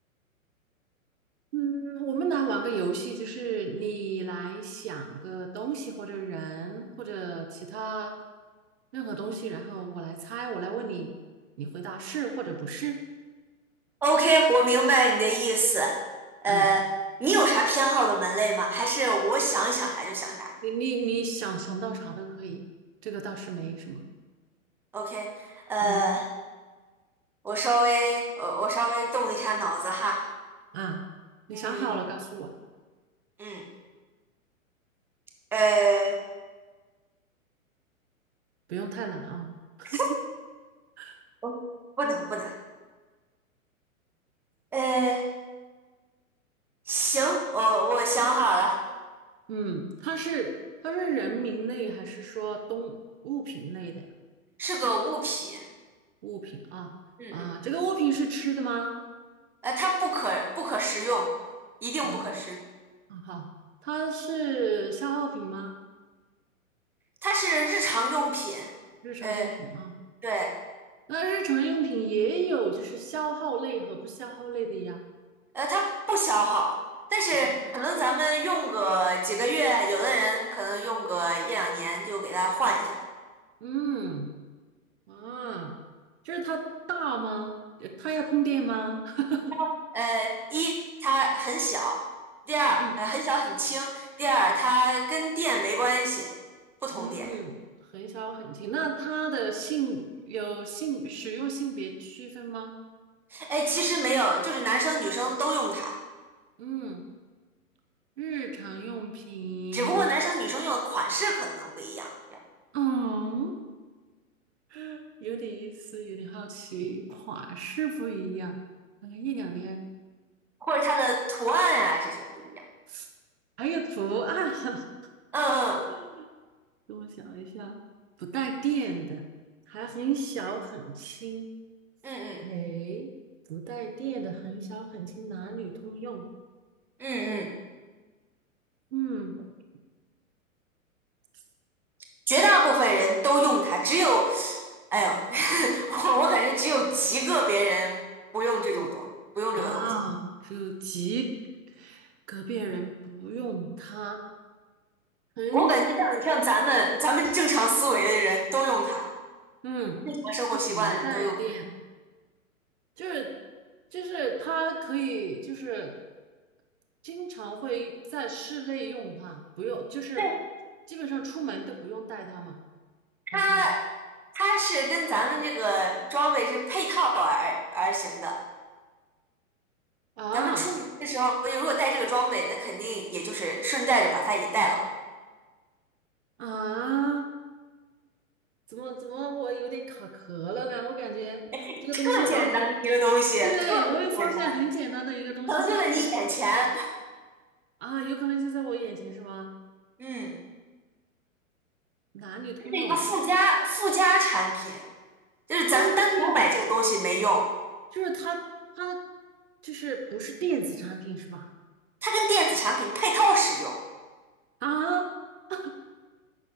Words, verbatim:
嗯，我们来玩个游戏，就是你来想个东西或者人或者其他任何东西，然后我来猜，我来问你，你回答是或者不是。OK，我明白你的意思。嗯，呃，你有啥偏好的门类吗？还是我想一想啥就想啥你你你想想到啥都可以，这个倒是没什么。？OK，嗯呃，我稍微我我稍微动一下脑子哈。啊，你想好了告嗯诉我。嗯，呃，不用太难啊。不不能不能。呃，行，我我想好了。嗯，它是它是人名类还是说动物品类的呀？是个物品。物品啊嗯嗯，啊，这个物品是吃的吗？呃，它不可不可食用，一定不可食。啊，好，它是消耗品吗？它是日常用品。日常用品呃，啊。对。那日常用品也有就是消耗类和不消耗类的呀。呃，它不消耗，但是可能咱们用个几个月，有的人可能用个一两年就给它换一下。嗯啊，就是它大吗？它要通电吗？呃，一它很小，第二呃很小很轻，第二它跟电没关系，不通电。嗯，很小很轻。那它的性有性使用性别区分吗？哎，其实没有，就是男生女生都用它，嗯，日常用只不过品。男生女生用的款式可能不一样。嗯，有点意思，有点好奇，款式不一样，大概一两年。或者它的图案啊这些不一样。还有图案。嗯嗯。给我想一下，不带电的，还很小很轻。嗯嗯哎，不带电的，很小很轻，男女通用。嗯嗯。嗯，绝大部分人都用它，只有，哎呦，我我感觉只有极个别人不用这种东，不用这个东西。啊，就极个别人不用它，我很感觉像像咱们咱们正常思维的人都用它，嗯，正常生活习惯不的人都用它。带电，就是就是它可以就是经常会在室内用它，不用就是基本上出门都不用带它嘛，还是它它是跟咱们这个装备是配套而而行的。咱们出啊门的时候，如果带这个装备，那肯定也就是顺带着把它也带了。啊？怎么怎么我有点卡壳了呢？我感觉这个东西特简单的一个东西，对，特我也发现很简单的一个东西，可能就在你眼前。啊，有可能就在我眼前是吗？嗯。哪里通是一个用？附加附加产品，就是咱们单独买这个东西没用。就是它它就是不是电子产品是吧？它跟电子产品配套使用。啊，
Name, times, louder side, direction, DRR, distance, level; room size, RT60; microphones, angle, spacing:
voice 1, 1.5-8.1 8.9-11.1 11.6-13.0 16.5-16.7 20.6-22.6 23.0-24.0 25.8-26.0 30.7-31.0 31.5-32.5 38.7-39.5 39.8-40.0 41.0-41.2 49.5-50.6 50.8-53.0 53.2-54.1 56.2-56.9 57.3-59.0 62.0-62.3 63.1-63.4 63.8-65.7 69.0-69.9 71.1-75.0 77.3-77.5 83.6-84.3 85.1-85.7 86.2-89.6 92.8-92.9 96.9-97.5 97.9-102.7 106.6-107.0 108.2-110.0 112.7-113.6 114.7-118.6 119.0-119.8 122.9-123.1 123.6-124.8 125.9-126.3 126.9-127.8 128.2-129.2 129.7-131.5 132.4-133.1 133.5-136.3 138.9-139.5 148.7-148.9 149.6-151.3 151.7-154.2 155.4-155.9 159.6-160.0 160.5-161.7 163.0-163.3 163.9-165.9 167.0-170.3 170.9-172.6 173.3-173.7 180.2-180.7 186.4-187.3 188.7-191.4 191.8-192.5 193.4-196.1 197.8-199.5 202.1-203.0 205.7-206.3 207.9-208.4 208.8-209.0 209.6-211.5 214.6-215.1 215.5-215.7, right 6 dB, 50° right, 5 dB, 1.1 m, -32 dB
voice 2, 14.0-16.0 16.4-16.8 17.2-20.5 24.9-25.3 25.7-26.2 27.4-30.2 31.5-31.9 33.4-33.6 35.5-36.2 39.8-40.0 41.4-41.6 42.0-42.5 44.7-45.2 46.9-48.8 54.6-55.6 57.2-57.5 59.6-61.3 61.8-62.6 67.2-68.7 69.2-69.5 70.2-70.5 75.5-76.7 77.1-83.0 89.6-89.7 89.9-92.0 92.5-96.3 96.8-97.3 103.3-106.0 109.7-112.4 120.7-122.4 125.3-125.8 132.0-132.4 137.0-137.5 142.3-144.6 144.9-148.0 148.3-149.1 149.4-149.9 155.5-159.1 160.1-161.4 170.2-170.3 173.3-173.8 174.3-178.4 180.3-184.8 191.5-191.7 192.0-193.9 194.2-194.5 195.5-196.9 200.0-200.4 202.7-204.8 205.5-207.5 212.0-213.8, right 2 dB, 5° right, 2 dB, 0.5 m, -25 dB
9.8 x 6.3 x 3.8 m, 1.3 s
figure-of-eight pair, 115°, 42 cm